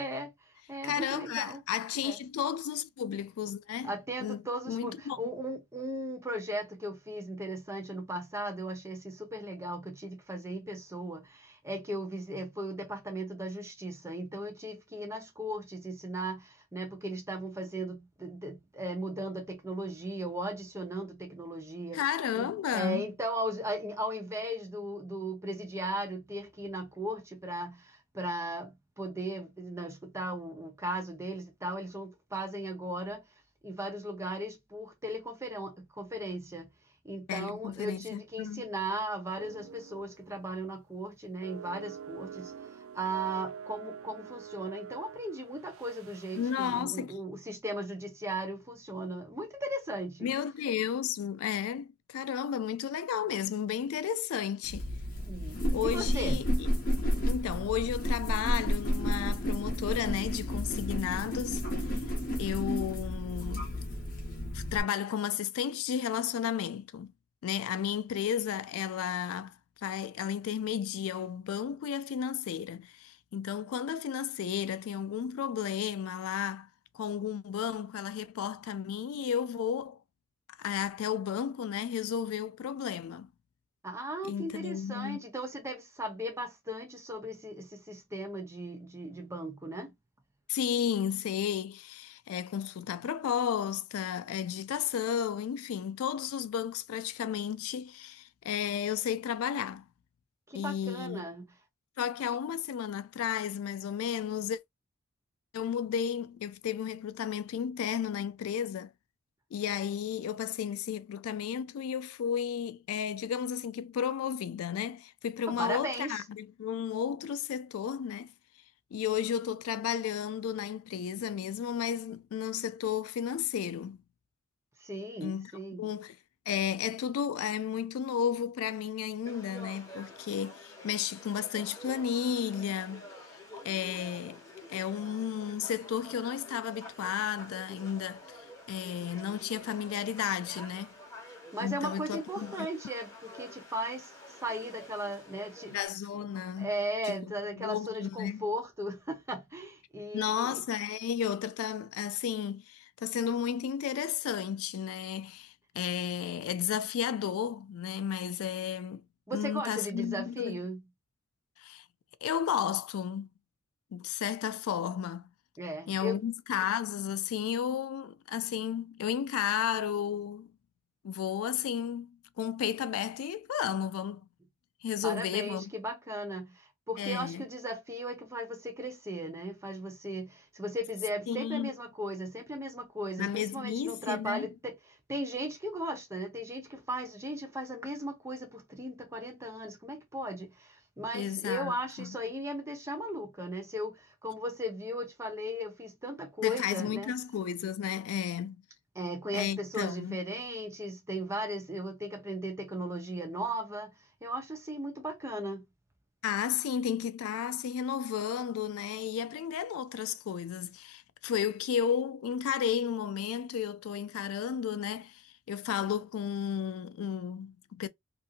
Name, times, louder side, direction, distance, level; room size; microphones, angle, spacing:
voice 1, 0.0-1.6 2.0-2.2 3.8-22.0 22.3-33.2 33.6-36.7 37.0-50.3 55.2-56.4 83.8-89.9 100.5-101.5 115.5-116.2 124.8-125.9 141.5-145.8 146.6-150.6 159.3-160.8 165.6-166.2 175.0-184.8 185.1-197.1 198.9-203.9 204.2-205.6, right 1 dB, 15° right, 0.6 m, -37 dB
voice 2, 0.8-3.9 4.2-5.2 21.9-23.1 37.3-38.7 46.3-47.2 50.2-54.9 55.7-56.5 57.3-61.6 62.4-63.8 64.5-67.1 67.4-69.5 69.8-76.7 76.9-80.0 80.6-83.3 84.2-85.2 90.5-99.8 100.5-101.2 102.0-104.6 105.5-108.9 109.5-118.3 118.9-124.0 125.2-125.5 125.8-126.2 126.5-133.1 133.6-134.4 134.7-140.9 141.6-142.7 145.7-146.7 147.0-147.2 147.6-148.5 150.1-159.0 159.3-160.6 161.6-161.9 162.2-163.3 163.9-165.2 165.9-170.5 171.0-174.2 174.8-175.7 177.0-177.4 181.3-181.7 183.2-184.5 191.1-192.2 196.4-198.6 199.3-200.2 206.2-217.9, left 8 dB, 80° left, 0.3 m, -33 dB
sound 1, 39.4-40.2 40.4-40.7 41.4-46.8, right 7 dB, 70° right, 0.3 m, -45 dB
sound 2, 54.6-64.8, equal, 40° left, 0.8 m, -31 dB
Conversation / Crowd, 129.3-145.9, left 1 dB, 15° left, 1.1 m, -49 dB
2.7 x 2.6 x 2.4 m
head